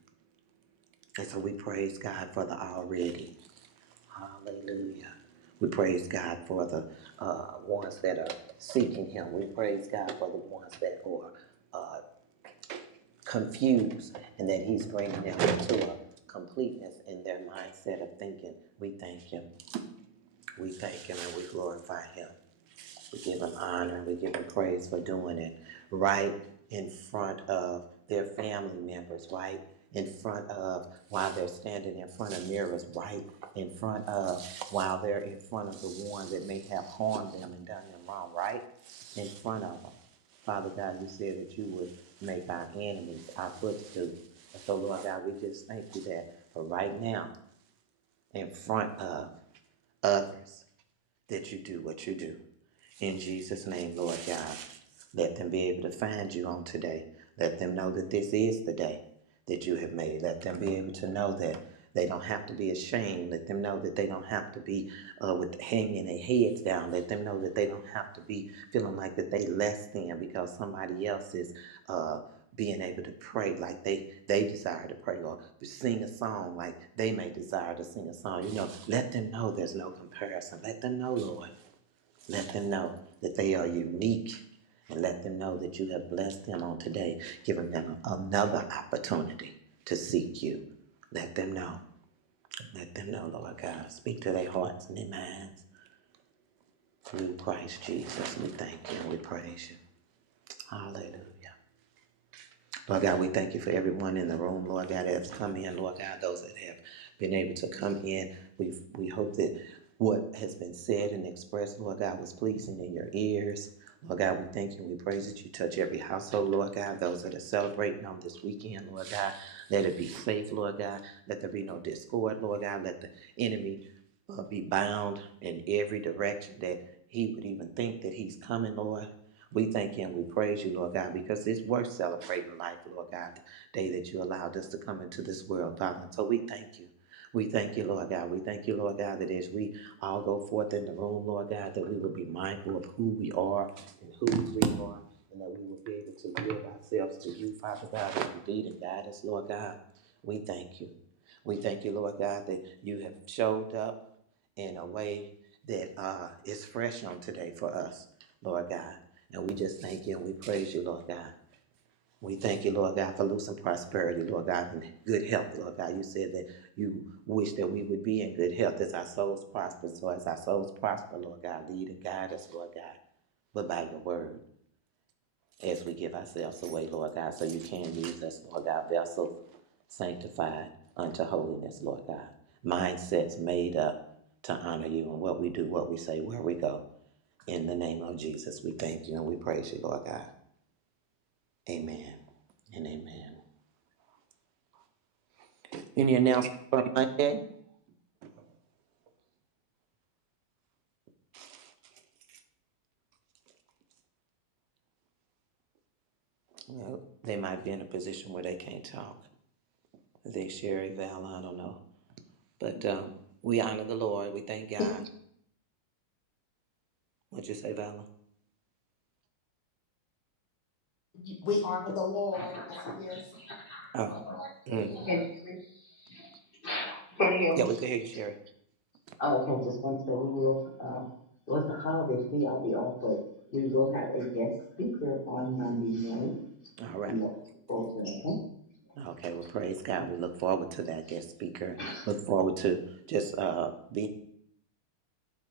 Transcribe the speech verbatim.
And so we praise God for the already. Hallelujah. We praise God for the uh, ones that are seeking Him. We praise God for the ones that are uh, confused and that He's bringing them into a completeness in their mindset of thinking. We thank Him. We thank Him and we glorify Him. We give Him honor and we give Him praise for doing it right in front of their family members, right in front of while they're standing in front of mirrors, right in front of while they're in front of the one that may have harmed them and done them wrong, right in front of them. Father God, you said that you would make our enemies our footstool. And so, Lord God, we just thank you that for right now, in front of others, that you do what you do. In Jesus' name, Lord God, let them be able to find you on today. Let them know that this is the day that you have made. Let them be able to know that they don't have to be ashamed. Let them know that they don't have to be uh, with hanging their heads down. Let them know that they don't have to be feeling like that they less than because somebody else is uh, being able to pray like they, they desire to pray or sing a song like they may desire to sing a song. You know, let them know there's no comparison. Let them know, Lord. Let them know that they are unique. And let them know that you have blessed them on today, giving them another opportunity to seek you. Let them know. Let them know, Lord God. Speak to their hearts and their minds. Through Christ Jesus, we thank you and we praise you. Hallelujah. Lord God, we thank you for everyone in the room, Lord God, that has come in, Lord God, those that have been able to come in. We we hope that what has been said and expressed, Lord God, was pleasing in your ears. Lord God, we thank you and we praise that you touch every household, Lord God, those that are celebrating on this weekend, Lord God. Let it be safe, Lord God. Let there be no discord, Lord God. Let the enemy uh, be bound in every direction that he would even think that he's coming, Lord. We thank you and we praise you, Lord God, because it's worth celebrating life, Lord God, the day that you allowed us to come into this world, Father. So we thank you. We thank you, Lord God. We thank you, Lord God, that as we all go forth in the room, Lord God, that we will be mindful of who we are and whose we are, and that we will be able to yield ourselves to you, Father God, as you lead and guide us, Lord God. We thank you. We thank you, Lord God, that you have showed up in a way that uh, is fresh on today for us, Lord God. And we just thank you and we praise you, Lord God. We thank you, Lord God, for loosing prosperity, Lord God, and good health, Lord God. You said that you wish that we would be in good health as our souls prosper. So as our souls prosper, Lord God, lead and guide us, Lord God, but by your word, as we give ourselves away, Lord God, so you can use us, Lord God, vessels sanctified unto holiness, Lord God. Mindsets made up to honor you in what we do, what we say, where we go. In the name of Jesus, we thank you and we praise you, Lord God. Amen and amen. Any announcement for Monday? Well, they might be in a position where they can't talk. They Sherry, Val, I don't know. But um, we honor the Lord. We thank God. What'd you say, Vala? We honor the Lord. Yes. Oh. Mm. Yeah, we can hear you, Sherry. Oh, okay, just want to say we will, um, so it's a holiday for me, I'll be off, but we will have a guest speaker on Monday morning. All right. Okay, well, praise God. We look forward to that guest speaker. Look forward to just uh, be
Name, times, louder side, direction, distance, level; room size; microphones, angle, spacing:
voice 1, 1.1-3.1 4.1-4.9 5.6-6.8 7.2-8.3 8.6-11.2 11.7-12.0 12.7-12.8 13.3-13.9 14.4-15.9 16.3-18.5 18.8-19.4 19.7-19.8 20.6-22.3 23.1-25.5 25.9-26.3 26.7-26.9 27.1-27.8 28.1-29.6 29.9-30.8 31.1-33.2 33.6-37.8 38.1-38.6 39.1-39.8 40.5-41.9 42.2-44.1 44.7-46.2 46.6-47.3 48.3-49.3 50.0-50.2 51.3-52.3 53.0-54.7 55.1-57.0 57.4-59.0 59.5-61.6 61.9-68.0 68.3-68.4 68.7-71.4 71.9-72.2 72.6-72.9 73.2-74.0 74.3-75.4 75.6-76.7 77.0-79.9 80.1-81.5 82.3-82.9 83.2-84.4 84.9-89.5 89.9-90.6 91.1-91.8 92.7-95.5 97.1-99.7 100.7-101.1 102.9-108.3 108.6-109.5 110.0-113.7 114.0-121.0 121.3-122.9 123.4-123.7 124.3-125.2 125.4-126.3 126.6-126.8 127.1-129.1 129.5-133.3 133.7-136.6 137.3-139.7 140.0-143.7 144.0-145.0 145.3-149.7 150.2-150.6 151.5-152.6 152.8-153.9 154.6-155.2 155.7-157.9 158.4-158.9 159.3-161.3 162.2-166.4 166.8-167.0 167.3-172.9 173.6-174.4 175.6-179.3 180.0-180.7 181.0-182.2 182.6-183.9 184.4-186.8 187.5-188.4 188.6-190.2 191.7-192.2 192.7-193.3 195.7-197.4 206.7-207.0 207.2-209.1 210.3-211.7 212.6-213.1 213.4-215.0 217.3-218.0 223.9-224.1 224.7-224.9 227.6-228.3 236.8-237.1 239.0-241.8 242.1-242.8 243.1-244.1, right 7 dB, 70° right, 1.1 m, -33 dB
voice 2, 221.1-223.2, left 4 dB, 85° left, 1.8 m, -33 dB
voice 3, 222.3-225.6 226.0-226.4 226.6-227.7 229.2-231.1 231.5-233.2 233.5-234.5 234.8-236.4 237.1-237.3 237.7-238.4 240.0-240.1 241.8-242.0, left 1 dB, 40° left, 0.8 m, -31 dB
9.6 x 4.0 x 3.0 m
omnidirectional pair, 2.2 m